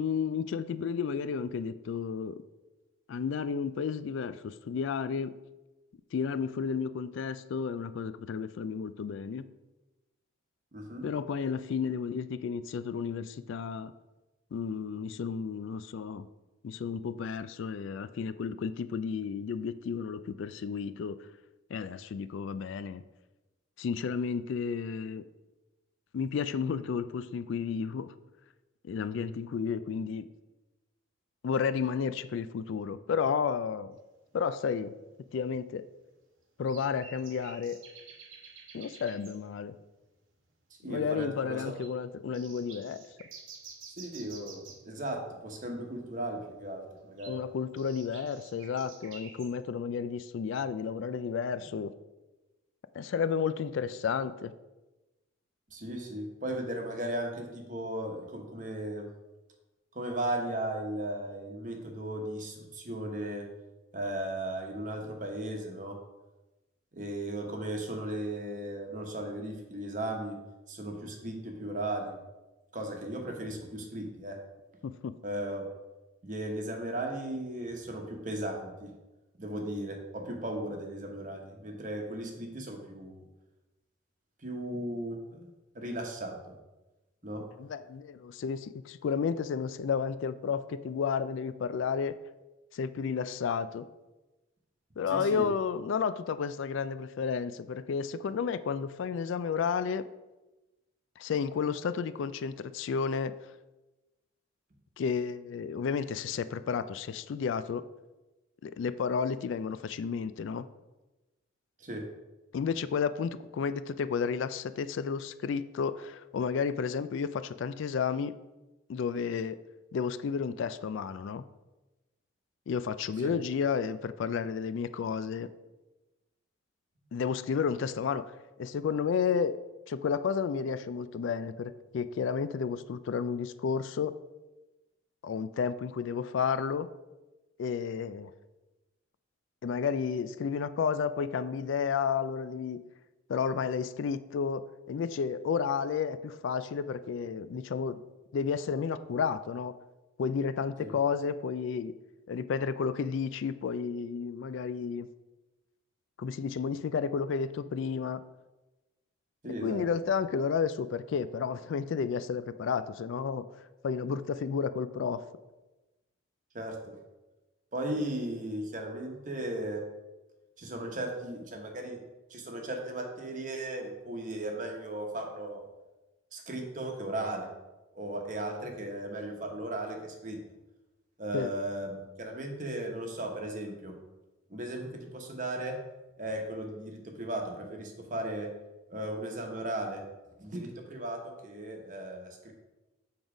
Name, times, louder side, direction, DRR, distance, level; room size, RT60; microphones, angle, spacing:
voice 1, 0.0-2.4 3.1-5.3 6.1-9.5 11.0-13.9 14.5-16.3 16.6-21.2 21.7-23.0 23.8-25.3 26.1-28.1 28.8-30.3 31.4-33.9 34.3-34.9 35.3-35.9 36.6-37.8 38.7-39.7 40.9-43.0 47.3-51.9 52.9-54.5 74.8-75.1 87.6-92.2 92.7-93.9 95.0-100.1 101.2-103.3 105.0-107.8 108.6-110.7 112.5-118.4 118.9-119.6 119.9-121.4 122.7-125.5 127.1-128.3 128.6-129.6 129.9-134.2 135.2-136.9 137.6-138.3 139.6-142.8 143.3-148.0 148.3-149.8 150.2-151.9 152.3-155.1 156.2-158.2 159.6-163.5 163.8-165.2 181.3-181.5, left 6 dB, 70° left, 14 dB, 0.3 m, -32 dB
voice 2, 10.7-11.1 40.8-41.8 44.0-47.4 55.7-59.1 59.9-63.5 63.9-66.0 66.9-70.4 70.7-72.2 72.7-74.4 75.2-75.6 76.2-78.9 79.4-83.2 84.4-85.5 85.7-86.4 87.2-87.4 95.1-95.5 111.8-112.0 123.2-123.3 150.8-150.9 159.4-159.8 166.5-166.9 167.7-169.8 170.6-172.0 172.3-175.7 176.3-177.5 177.9-180.4 181.2-184.0 184.5-185.8 186.2-188.5 188.9-190.0 190.4-192.5, right 1 dB, 40° right, 3 dB, 1.0 m, -36 dB
sound 1, 34.4-34.5 35.3-35.4 36.6-39.4 40.0-40.1 40.4-40.5 40.9-41.2 41.8-41.9 42.3-44.9 47.0-49.5, right 5 dB, 80° right, 1.0 m, -50 dB
7.0 x 3.9 x 4.9 m, 1.1 s
head